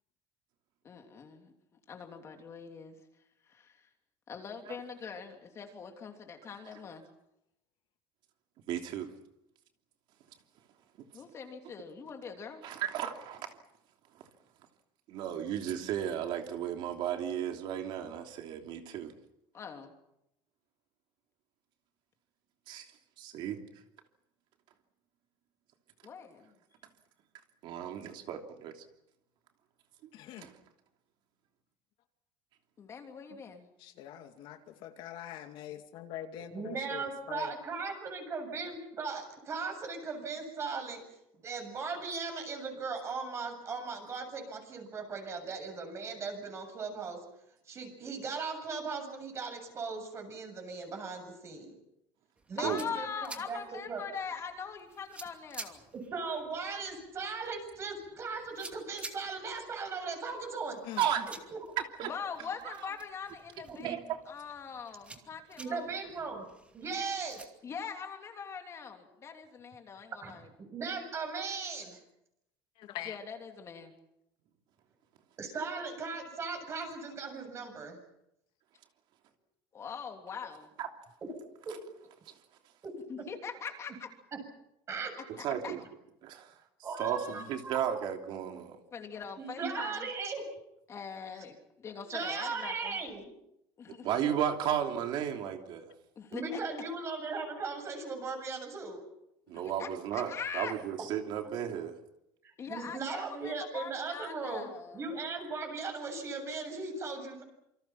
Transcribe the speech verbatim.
Mm-mm. I love my body the way it is. I love being a girl, except for when it comes to that time of that month. Me too. Who said me too? You want to be a girl? No, you just said I like the way my body is right now, and I said me too. Oh. See? When? Well, I'm just fucking with you. Bambi, where you been? Shit, I was knocked the fuck out. I had made Sunday dinner. Now, constantly convinced, constantly convinced Solid that Barbiana is a girl. Oh my, oh my God, take my kid's breath right now. That is a man that's been on Clubhouse. She, he got off Clubhouse when he got exposed for being the man behind the scene. Then oh, I remember that. I know who you're talking about now. So why is Solid just constantly just convinced Solid? Now Solid over there talking to him. Mm. Mom, wasn't Barbiana in the big um content room? The big room. Yes. Yeah, I remember her now. That is a man though. I ain't gonna lie. That's a man. Yeah, that is a man. Solid, Solid, Solid just got his number. Oh wow. What type of sauce his job got going on? Finna get on FaceTime and they're gonna say why you calling my name like that? Because you was over there having a conversation with Barbiana too. No, I was not. I was just sitting up in here. Yeah, I no, yeah, in the other room. You asked Barbiana was she a man and she told you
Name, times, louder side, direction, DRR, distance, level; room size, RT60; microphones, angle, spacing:
voice 1, 0.8-1.5 1.9-2.9 3.5-3.9 4.3-7.1 11.1-12.6 19.5-19.9 26.0-26.5 32.8-33.7 52.6-55.8 62.0-63.9 64.2-66.0 67.6-70.5 73.0-73.9 79.7-80.7 83.1-84.1 85.4-85.7 88.9-90.1 90.9-93.0 93.8-94.2 96.1-96.6 99.5-100.7 102.6-105.1, left 6 dB, 30° left, 4 dB, 3.2 m, -42 dB
voice 2, 8.7-9.1 12.6-13.5 15.1-19.1 22.7-22.9 23.2-23.7 27.6-28.7 30.4-30.6 52.6-52.8 61.0-61.3 61.8-62.1 62.6-62.8 63.8-64.0 80.8-80.9 85.3-85.8 86.2-86.5 87.0-88.8 89.6-89.7 93.9-95.9 99.5-102.0, right 9 dB, 60° right, 4 dB, 3.0 m, -34 dB
voice 3, 30.1-30.5 33.8-37.5 60.8-61.1 72.8-73.2, left 12 dB, 60° left, 6 dB, 2.5 m, -43 dB
voice 4, 36.5-41.0 41.4-47.2 47.7-51.7 52.5-53.6 53.9-54.0 55.9-60.8 61.5-61.6 63.7-63.9 65.6-66.5 66.7-67.4 70.2-72.0 75.4-78.0 82.8-82.9 84.9-85.1 86.8-87.8 89.4-90.4 92.1-93.3 96.3-99.0 102.4-104.7 104.9-107.4, right 4 dB, 30° right, 5 dB, 7.5 m, -38 dB
sound 1, 52.4-67.5, right 2 dB, 15° right, 2.6 m, -52 dB
28.0 x 25.5 x 5.9 m, 0.81 s
cardioid pair, 145°, 9 cm